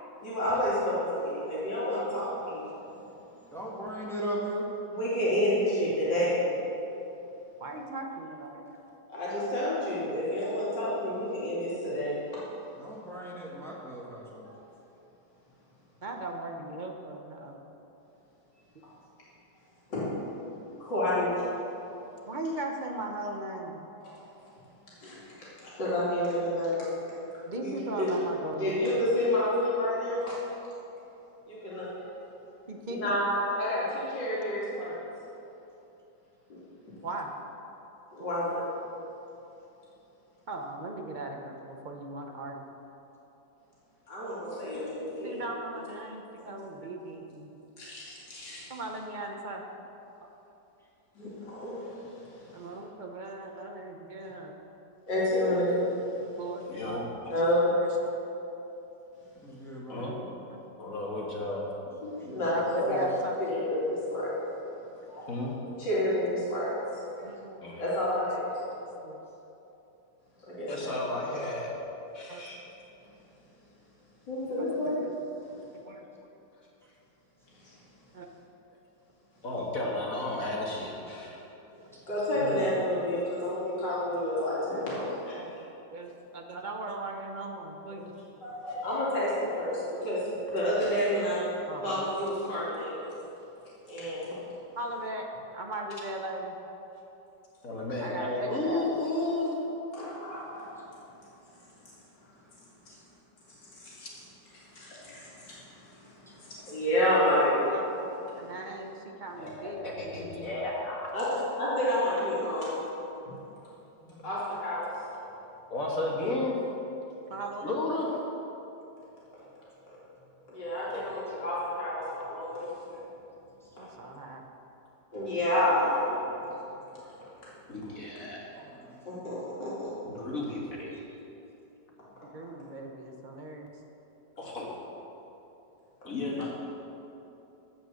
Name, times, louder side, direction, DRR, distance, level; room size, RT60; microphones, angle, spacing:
voice 1, 0.2-2.7 4.9-6.3 9.1-12.1 19.9-20.0 20.8-21.3 25.0-25.3 25.6-26.9 27.6-28.1 28.6-30.4 31.5-32.3 33.0-34.9 38.1-38.6 44.1-45.4 47.8-48.6 51.1-52.7 55.1-55.9 57.3-57.7 62.0-63.0 63.4-64.3 65.0-65.3 65.8-67.0 67.8-68.4 70.5-70.9 72.4-72.5 74.3-74.9 77.6-77.7 82.1-85.4 88.0-88.1 88.4-91.4 91.8-93.0 93.9-94.4 99.9-100.6 103.8-104.1 104.7-107.7 111.1-112.8 114.2-114.9 120.5-122.7 123.8-123.9 125.1-126.2 127.4-127.5 129.0-129.9, left 1 dB, 75° left, -8 dB, 3.2 m, -29 dB
voice 2, 3.5-4.7 12.8-14.5 59.4-60.0 62.2-63.1 81.9-82.0 82.4-82.6 114.0-114.3 123.6-123.7 126.4-126.6 127.0-127.2 128.5-129.3 130.9-131.0, right 1 dB, ahead, -5 dB, 1.7 m, -39 dB
voice 3, 6.2-6.6 7.6-8.8 9.4-9.5 16.0-17.6 22.3-23.8 27.5-28.9 32.7-33.2 37.0-37.3 38.2-38.3 40.5-42.7 45.2-47.5 48.7-49.7 50.2-50.3 52.5-54.5 56.4-57.1 57.8-58.1 60.0-60.2 60.5-60.6 62.5-63.4 67.2-67.8 69.0-69.2 70.8-71.1 72.3-72.4 74.6-74.7 75.5-76.1 78.1-78.3 85.3-85.6 85.9-88.0 91.7-92.0 94.8-95.3 95.5-96.6 98.0-98.9 107.7-107.9 108.2-110.3 117.3-117.8 123.8-124.4 132.2-133.7 136.2-136.5, right 2 dB, 45° right, 2 dB, 0.6 m, -39 dB
voice 4, 56.7-57.3 59.9-60.1 60.8-61.6 65.3-65.6 67.6-67.8 70.7-71.7 72.1-72.6 79.4-81.4 97.6-99.6 109.4-111.1 115.7-116.6 117.6-118.2 120.9-121.0 127.7-128.6 130.0-131.0 134.4-134.8 136.0-136.5, left 2 dB, 50° left, -3 dB, 2.1 m, -33 dB
15.0 x 5.3 x 6.5 m, 3.0 s
omnidirectional pair, 1.9 m